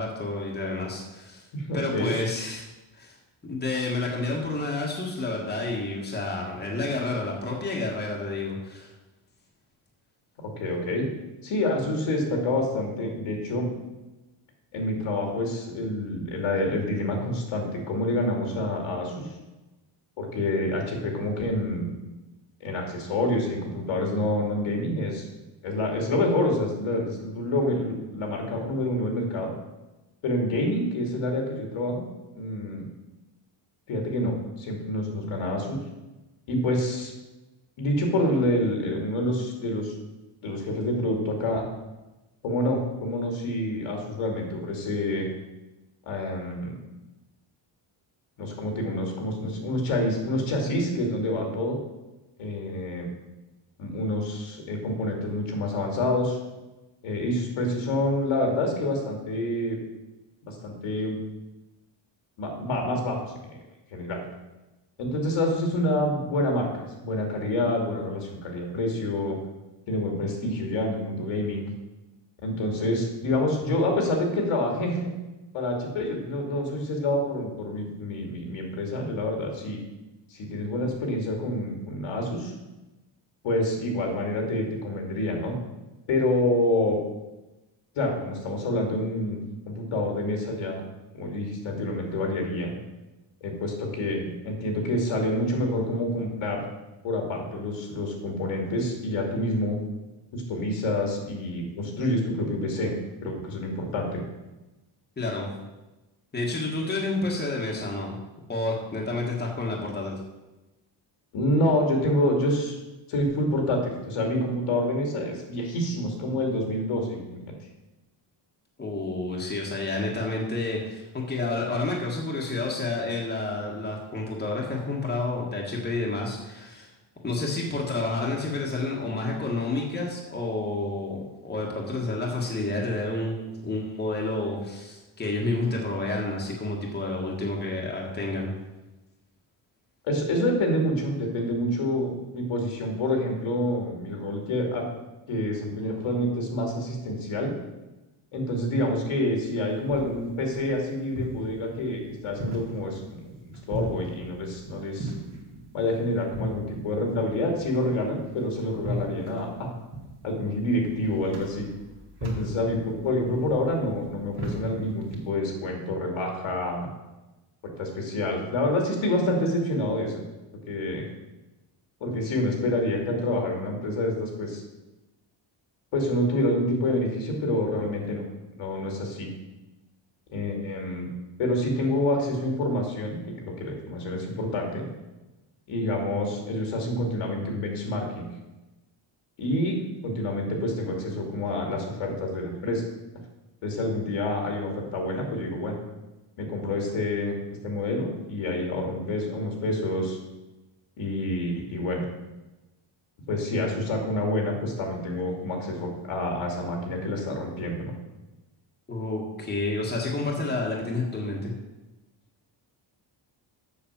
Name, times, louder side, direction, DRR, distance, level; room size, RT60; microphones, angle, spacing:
voice 1, 0.0-1.4 1.7-2.6 2.9-3.2 3.4-8.9 105.2-105.5 106.3-108.2 108.5-110.2 118.8-126.9 127.2-138.5 208.9-211.5, left 2 dB, 20° left, -1 dB, 1.5 m, -30 dB
voice 2, 1.5-2.1 10.4-11.1 11.4-13.7 14.7-19.3 20.2-21.9 22.6-25.2 25.6-29.5 30.2-32.0 32.3-32.8 33.9-35.8 36.5-37.1 37.8-39.9 40.4-41.6 42.4-45.3 46.1-46.8 48.4-51.8 52.4-53.1 53.8-56.4 57.0-59.8 60.5-61.2 62.4-63.3 63.9-64.2 65.0-69.4 69.9-71.6 72.4-75.1 75.5-79.8 80.3-82.5 83.4-85.6 86.1-87.0 87.9-90.8 91.1-92.7 93.4-96.6 97.0-99.8 100.3-102.9 103.2-104.2 111.3-112.7 113.1-117.4 140.1-144.8 145.3-147.5 148.3-153.3 153.7-155.1 155.7-159.7 160.2-161.7 162.2-166.9 167.8-170.2 170.7-171.0 172.0-174.6 175.9-178.2 178.6-179.3 180.3-181.1 181.4-184.9 185.7-188.3 189.4-189.8 190.0-192.8 193.6-195.8 196.4-197.4 197.6-200.2 201.0-202.1 203.3-208.0, left 1 dB, 75° left, 2 dB, 2.7 m, -27 dB
sound 1, 149.4-165.3, equal, 50° right, 2.2 m, -38 dB
7.2 x 6.7 x 7.3 m, 1.0 s
cardioid pair, 170°, 49 cm